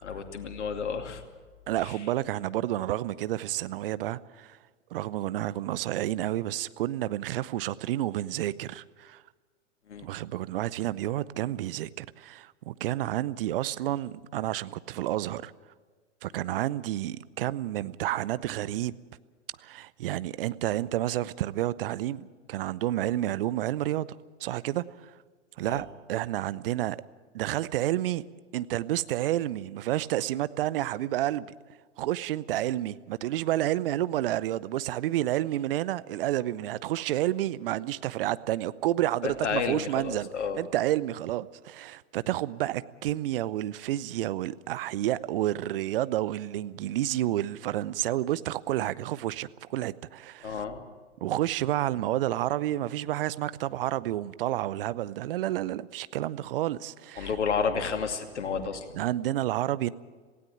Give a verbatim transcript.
انا كنت من النوع ده اه. لا خد بالك احنا برضو، انا رغم كده في الثانويه بقى، رغم ان احنا كنا صايعين قوي بس كنا بنخاف وشاطرين وبنذاكر. مم. واخد بالك كل واحد فينا بيقعد كان بيذاكر. وكان عندي اصلا انا عشان كنت في الازهر، فكان عندي كم امتحانات غريب. يعني انت انت مثلا في تربيه وتعليم كان عندهم علمي علوم وعلم رياضه، صح كده؟ اه. لا احنا عندنا دخلت علمي انت لبست علمي، ما فيهاش تقسيمات تانية يا حبيب قلبي. خش انت علمي، ما تقوليش بقى لا علمي علوم ولا رياضه. بص يا حبيبي، العلمي من هنا الادبي من هنا، هتخش علمي ما عنديش تفريعات تانية، الكوبري فانت حضرتك ما فيهوش علمي منزل، خلاص انت اه. علمي خلاص. فتاخد بقى الكيمياء والفيزياء والاحياء والرياضه والانجليزي والفرنساوي، بص تاخد كل حاجه، تاخد في وشك في كل حته. اه. وخش بقى على المواد العربي، مفيش بقى حاجه اسمها كتاب عربي ومطالعه والهبل ده، لا لا لا لا لا، مفيش الكلام ده خالص. عندكم العربي خمس ست مواد اصلا؟ عندنا العربي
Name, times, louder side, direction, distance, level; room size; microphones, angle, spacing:
voice 1, 0.0-1.2 1.8-2.0 9.9-10.1 25.7-25.8 39.2-40.6 50.4-50.8 57.2-58.9, left 6 dB, 65° left, 2.5 m, -31 dB
voice 2, 1.7-4.6 4.9-9.2 10.0-15.5 16.2-19.0 19.6-24.1 24.4-25.1 25.6-27.0 27.3-28.2 28.5-31.5 32.0-40.3 40.5-50.6 51.2-57.3 58.9-59.9, right 14 dB, 50° right, 0.7 m, -30 dB
18.5 x 16.5 x 8.9 m
figure-of-eight pair, 105°, 37 cm